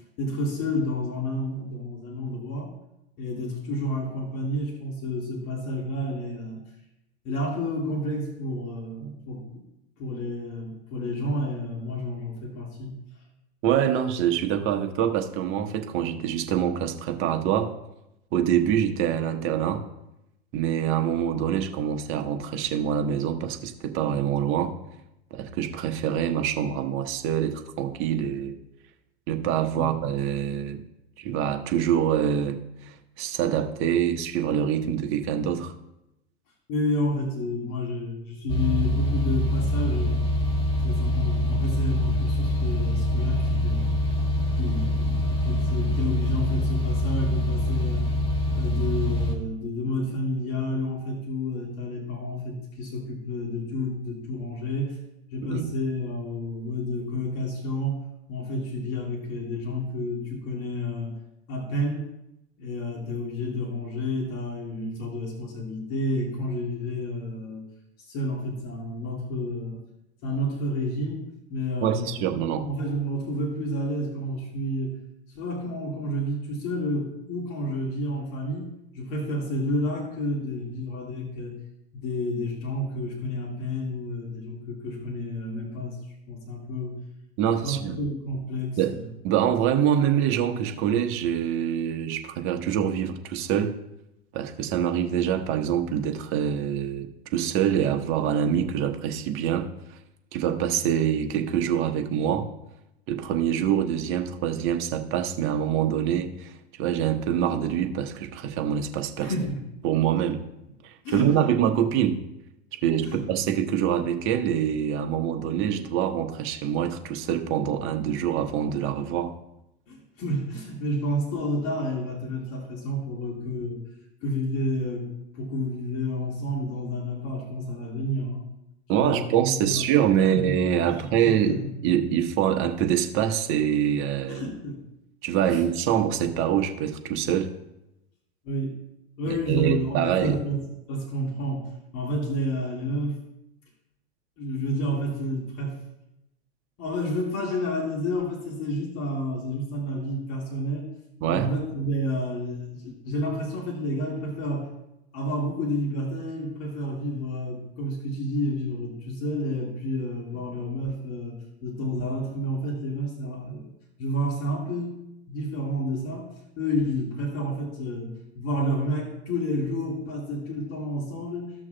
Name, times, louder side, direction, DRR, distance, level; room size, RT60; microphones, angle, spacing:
voice 1, 0.2-2.7 3.2-6.6 7.2-9.6 10.0-12.9 29.7-29.9 36.7-40.2 40.8-43.9 44.6-48.1 48.5-55.0 55.3-58.0 58.3-61.2 61.5-62.0 62.6-67.6 68.1-69.8 70.2-72.1 72.5-75.0 75.4-81.6 81.9-86.0 86.3-87.0 87.6-89.1 109.2-109.6 111.0-111.5 113.0-113.2 119.9-123.8 124.2-128.4 129.0-130.6 130.9-131.7 134.3-134.8 135.4-135.6 138.4-138.8 139.2-140.6 140.9-143.2 144.4-145.8 146.8-150.9 151.3-154.7 155.1-163.7 164.0-165.0 165.3-166.3 166.6-171.5, left 1 dB, 45° left, 0 dB, 1.9 m, -30 dB
voice 2, 13.6-17.7 18.3-19.8 20.5-24.7 25.3-28.5 29.3-30.8 31.2-35.7 55.4-55.6 71.8-72.7 87.4-88.0 88.8-88.9 89.2-93.8 94.3-99.7 100.3-102.5 103.1-106.5 106.8-109.3 109.8-110.4 110.8-112.2 112.8-119.3 128.9-134.4 135.2-137.5 139.3-140.4 151.2-151.5, right 9 dB, 40° right, 6 dB, 1.1 m, -25 dB
sound 1, 38.5-49.3, left 1 dB, 15° left, 1.9 m, -25 dB
14.5 x 6.1 x 2.3 m, 0.86 s
figure-of-eight pair, 95°, 32 cm